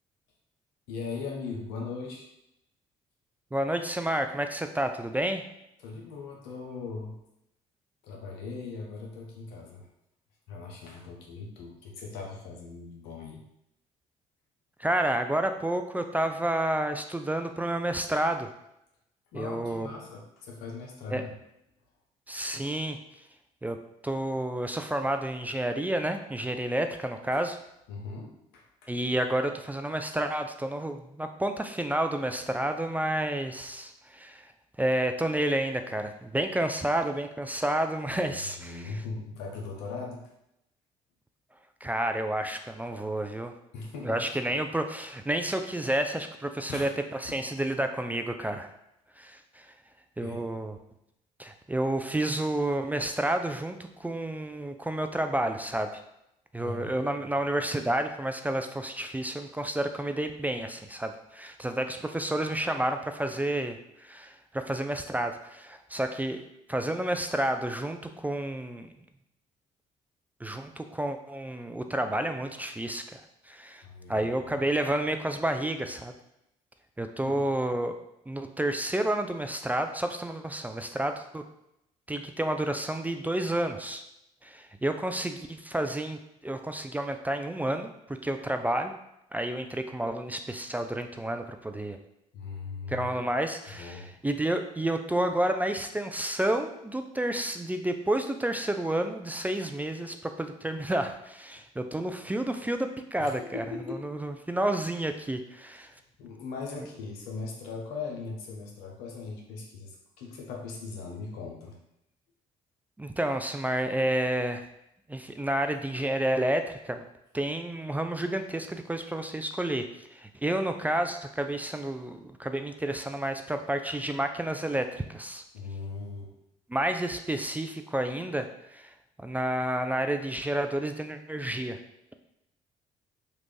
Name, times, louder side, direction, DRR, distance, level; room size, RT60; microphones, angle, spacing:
voice 1, 0.9-2.3 5.8-7.2 8.0-9.9 10.5-13.4 18.1-18.3 19.3-21.4 27.9-28.9 38.1-40.2 43.7-44.2 46.7-46.9 47.2-47.3 50.2-50.4 56.6-57.0 73.8-74.5 77.2-77.4 92.3-93.2 93.7-94.1 103.2-104.1 106.2-111.8 125.5-126.3, left 4 dB, 80° left, 0 dB, 0.8 m, -39 dB
voice 2, 3.5-5.4 14.8-18.5 19.3-19.9 21.1-21.2 22.3-23.0 23.6-23.8 24.0-27.6 28.9-34.5 34.8-38.9 41.8-43.5 44.0-46.9 47.2-48.7 49.2-49.7 50.2-50.7 51.4-56.0 56.5-66.4 66.7-68.9 70.4-73.8 74.1-76.1 77.0-78.0 78.3-81.4 82.1-84.0 84.4-88.9 89.3-92.0 92.9-105.9 113.0-114.6 115.1-117.1 117.3-125.4 126.7-131.8, right 1 dB, 10° right, 6 dB, 0.3 m, -30 dB
3.3 x 2.5 x 3.2 m, 0.81 s
hypercardioid pair, 55°, 16 cm